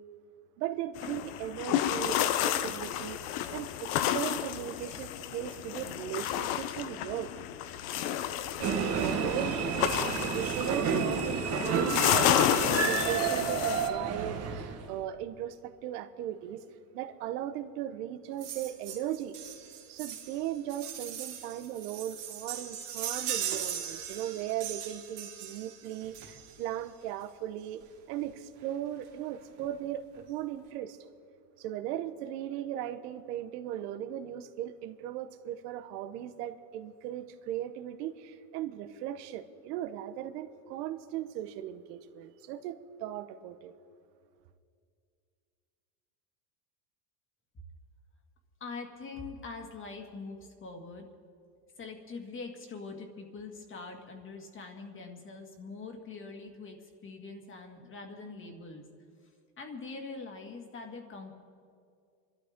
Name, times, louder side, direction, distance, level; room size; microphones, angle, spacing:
voice 1, 0.6-3.2 3.5-7.3 8.6-16.6 16.9-19.4 19.9-27.8 28.1-31.0 31.6-43.7, right 11 dB, 75° right, 1.1 m, -37 dB
sound 1, 0.9-13.9, left 11 dB, 60° left, 0.9 m, -31 dB
sound 2, 8.6-14.9, right 6 dB, 30° right, 1.4 m, -30 dB
sound 3, 18.4-26.7 27.8-27.9 28.2-28.3 28.6-28.7 29.1-29.7 30.1-30.2, right 9 dB, 60° right, 3.0 m, -39 dB
voice 2, 48.6-51.1 51.8-58.9 59.6-61.3, left 4 dB, 25° left, 2.1 m, -43 dB
28.0 x 12.5 x 3.7 m
supercardioid pair, 135°, 48 cm